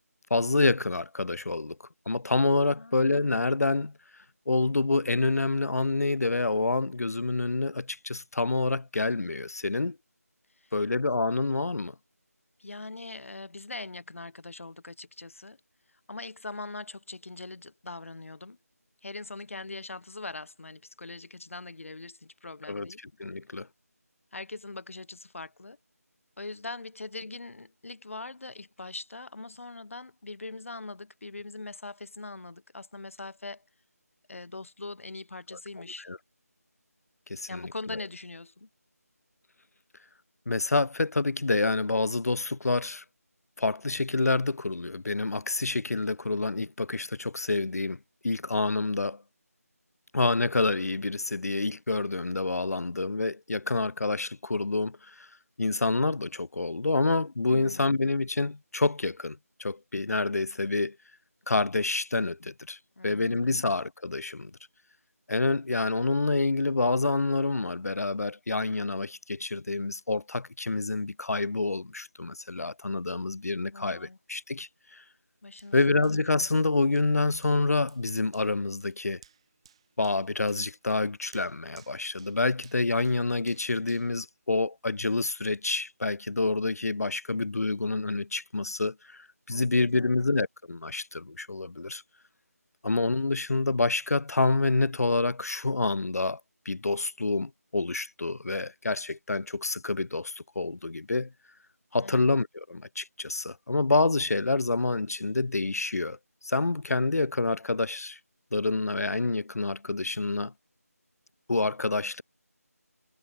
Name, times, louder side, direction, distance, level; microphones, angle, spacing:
voice 1, 0.3-1.8 2.1-3.9 4.5-10.0 10.7-11.9 22.7-22.9 23.2-23.7 36.1-36.2 37.3-37.7 40.5-43.0 43.6-49.2 50.1-55.3 55.6-61.0 61.5-62.8 63.0-64.5 65.3-75.0 75.7-79.2 80.0-92.0 92.8-96.4 96.7-101.3 101.9-106.2 106.4-108.2 108.5-110.5 111.5-112.2, left 3 dB, 70° left, 0.7 m, -27 dB
voice 2, 2.7-3.3 10.6-10.7 12.6-15.6 15.9-18.6 19.0-23.0 24.3-25.8 26.4-33.6 34.3-36.1 37.5-38.7 57.5-57.9 63.0-63.6 73.7-74.2 75.4-76.1 89.5-90.3 102.0-102.3, left 3 dB, 55° left, 3.7 m, -42 dB
Hands, 75.6-85.1 85.6-85.7, right 8 dB, 20° right, 6.6 m, -60 dB
figure-of-eight pair, 170°, 9 cm